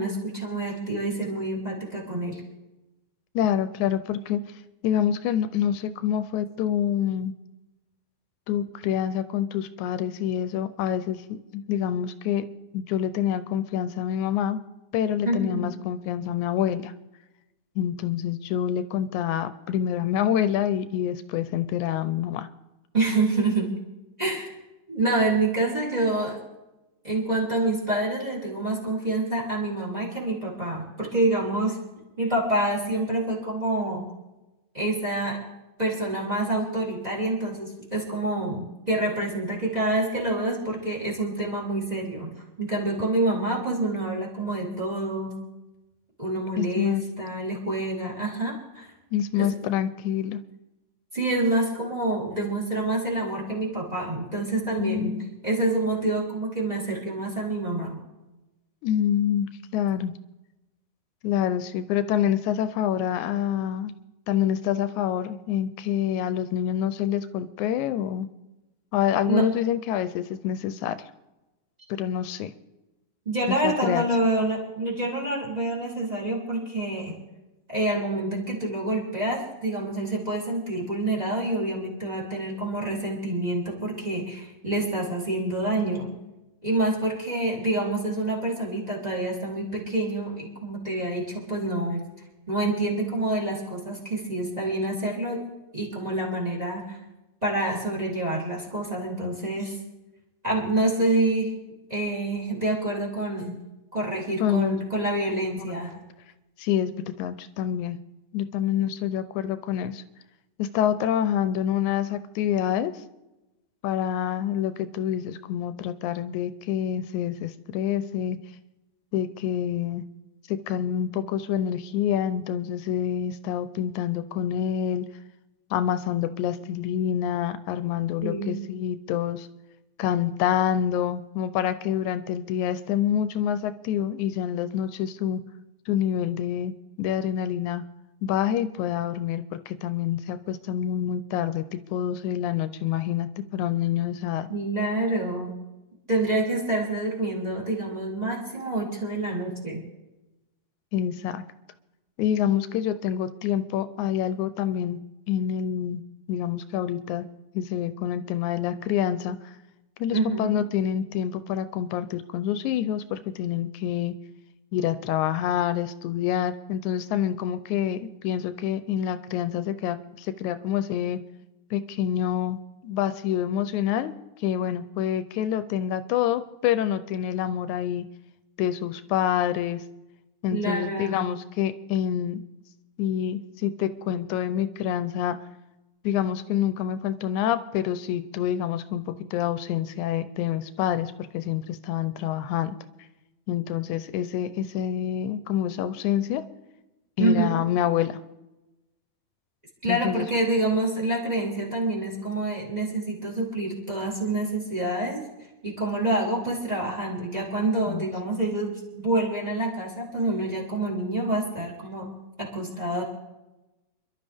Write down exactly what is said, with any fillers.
una escucha muy activa y ser muy empática con él. Claro, claro, porque digamos que no, no sé cómo fue tu, tu crianza con tus padres y eso, a veces digamos que yo le tenía confianza a mi mamá, pero le tenía más Ujú. confianza a mi abuela. Entonces yo le contaba primero a mi abuela y, y después se enteraba a mi mamá. No, en mi caso yo, en cuanto a mis padres, le tengo más confianza a mi mamá que a mi papá, porque digamos, mi papá siempre fue como esa persona más autoritaria, entonces es como que representa que cada vez que lo veo es porque es un tema muy serio. En cambio, con mi mamá, pues uno habla como de todo, uno Es más, molesta, le juega, ajá. es más Es, tranquilo. Sí, es más como demuestra más el amor que mi papá. Entonces Mm, también ese es un motivo como que me acerqué más a mi mamá. mm, claro, claro, sí, pero también estás a favor a, a- también estás a favor en que a los niños no se les golpee o a- algunos No, dicen que a veces es necesario, pero no sé, yo la esa verdad no lo crianza. veo, ne- no- yo no lo veo necesario porque eh, al momento en que tú lo golpeas, digamos, él se puede sentir vulnerado y obviamente va a tener como resentimiento porque le estás haciendo daño. Y más porque, digamos, es una personita, todavía está muy pequeño y como te había dicho, pues no, no entiende como de las cosas que sí está bien hacerlo y como la manera para sobrellevar las cosas. Entonces, am- no estoy eh, de acuerdo con corregir Con con, los- con la violencia. Sí, es verdad, yo también. Yo también no estoy de acuerdo con eso. He estado trabajando en unas actividades para lo que tú dices, como tratar de que se desestrese, de que se calme un poco su energía. Entonces he estado pintando con él, amasando plastilina, armando Sí. bloquecitos, cantando, como para que durante el día esté mucho más activo y ya en las noches su, su nivel de, de adrenalina baje y pueda dormir, porque también se acuesta muy, muy tarde, tipo doce de la noche, imagínate para un niño de esa edad. Claro, tendría que estarse durmiendo, digamos, máximo ocho de la noche. Exacto. Y digamos que yo tengo tiempo, hay algo también en el, digamos que ahorita que se ve con el tema de la crianza, que los papás no Ujú. tienen tiempo para compartir con sus hijos porque tienen que ir a trabajar, estudiar. Entonces también como que pienso que en la crianza se queda, se crea como ese pequeño vacío emocional que bueno, puede que lo tenga todo, pero no tiene el amor ahí de sus padres. Entonces Claro, digamos que en si, si te cuento de mi crianza, digamos que nunca me faltó nada, pero sí tuve, digamos que un poquito de ausencia de, de mis padres porque siempre estaban trabajando. Entonces, ese, ese, como esa ausencia era ujú. mi abuela. Claro, Entonces, porque digamos la creencia también es como de necesito suplir todas sus necesidades y cómo lo hago pues trabajando. Y ya cuando digamos ellos vuelven a la casa, pues uno ya como niño va a estar como acostado.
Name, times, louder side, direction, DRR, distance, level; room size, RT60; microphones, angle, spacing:
voice 1, 0.0-2.4 15.2-15.6 22.9-23.7 24.2-24.5 24.9-26.4 27.0-31.8 32.2-34.0 34.7-35.4 35.8-42.3 42.6-45.4 46.2-48.9 49.4-49.5 51.1-55.1 55.4-58.0 69.2-69.5 73.2-77.2 77.7-86.1 86.6-92.1 92.5-95.4 95.7-97.0 97.4-99.7 100.4-101.6 101.9-103.5 103.9-105.9 128.2-128.6 144.5-145.6 146.1-149.8 160.1-160.5 180.5-181.2 197.2-197.5 199.8-205.2 205.6-212.1 212.4-213.0, right 2 dB, 15° right, -3 dB, 3.4 m, -27 dB
voice 2, 3.4-4.4 4.8-7.3 8.5-12.5 12.7-14.6 14.9-16.9 17.8-22.5 46.6-47.0 49.1-50.4 54.8-55.3 58.8-60.1 61.2-63.9 64.3-68.3 68.9-71.0 71.9-72.5 73.5-74.1 104.4-104.8 106.6-106.9 107.2-108.0 108.3-110.0 110.6-112.9 113.8-118.4 119.1-120.0 120.5-125.1 125.7-129.5 130.0-135.4 135.9-136.7 137.0-137.8 138.2-144.5 150.9-151.4 152.2-155.0 155.3-156.0 156.3-157.3 157.5-159.5 160.0-164.1 164.7-171.2 171.7-174.1 174.4-178.1 178.6-179.8 180.4-182.4 183.0-185.4 186.0-192.8 193.5-196.4 197.2-198.2 199.8-200.3 207.9-208.0, left 10 dB, 85° left, 12 dB, 2.0 m, -27 dB
28.0 x 12.0 x 3.5 m, 1.0 s
omnidirectional pair, 3.3 m